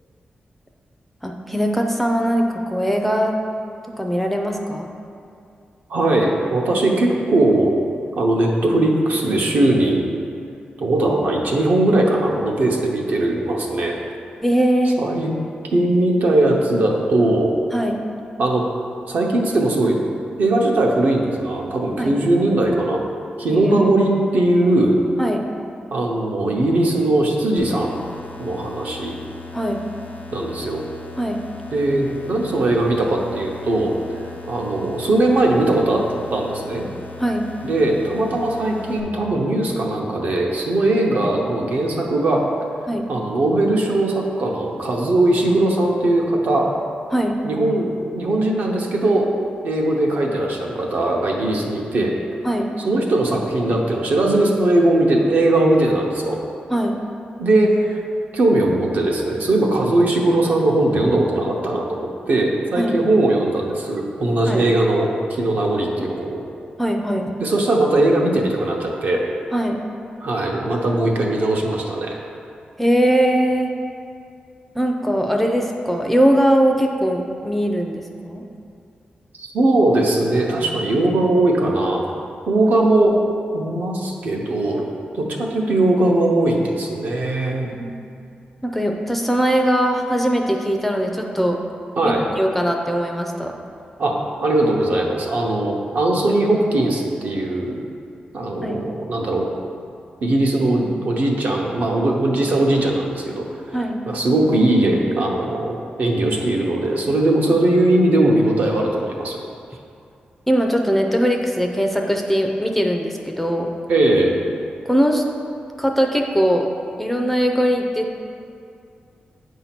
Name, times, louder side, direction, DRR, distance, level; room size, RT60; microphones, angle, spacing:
voice 1, 1.2-3.4 4.0-4.9 14.4-15.0 17.7-18.0 22.0-22.1 23.5-23.8 25.2-25.4 29.5-29.8 31.2-31.4 37.2-37.5 42.9-43.1 47.1-47.4 52.4-52.7 56.7-57.0 62.8-62.9 64.5-64.6 66.8-67.3 69.5-69.8 72.8-73.7 74.7-78.4 87.8-87.9 88.6-91.6 92.0-93.5 98.6-98.8 103.7-104.0 110.5-113.7 114.9-115.2 115.8-116.7 117.0-118.2, equal, 5° left, 2 dB, 0.4 m, -20 dB
voice 2, 5.9-7.7 8.2-10.0 10.8-14.0 15.0-15.3 15.7-17.5 18.4-18.7 19.1-20.0 20.4-23.0 23.4-25.0 25.9-28.0 28.4-29.2 30.3-30.8 31.7-33.9 34.5-36.0 36.3-36.8 37.6-42.5 43.1-46.7 47.4-49.3 49.6-52.1 52.8-56.4 57.4-58.0 58.3-66.4 67.4-69.2 70.2-72.2 79.3-82.1 82.5-83.2 83.5-87.7 92.0-92.2 94.0-94.2 94.4-97.8 98.3-99.5 100.2-103.4 104.1-109.4 113.9-114.4, right 2 dB, 65° right, -1 dB, 0.8 m, -19 dB
sound 1, 27.6-39.0, left 3 dB, 90° left, 0.9 m, -38 dB
8.0 x 2.7 x 5.8 m, 2.4 s
wide cardioid pair, 155°, 3 cm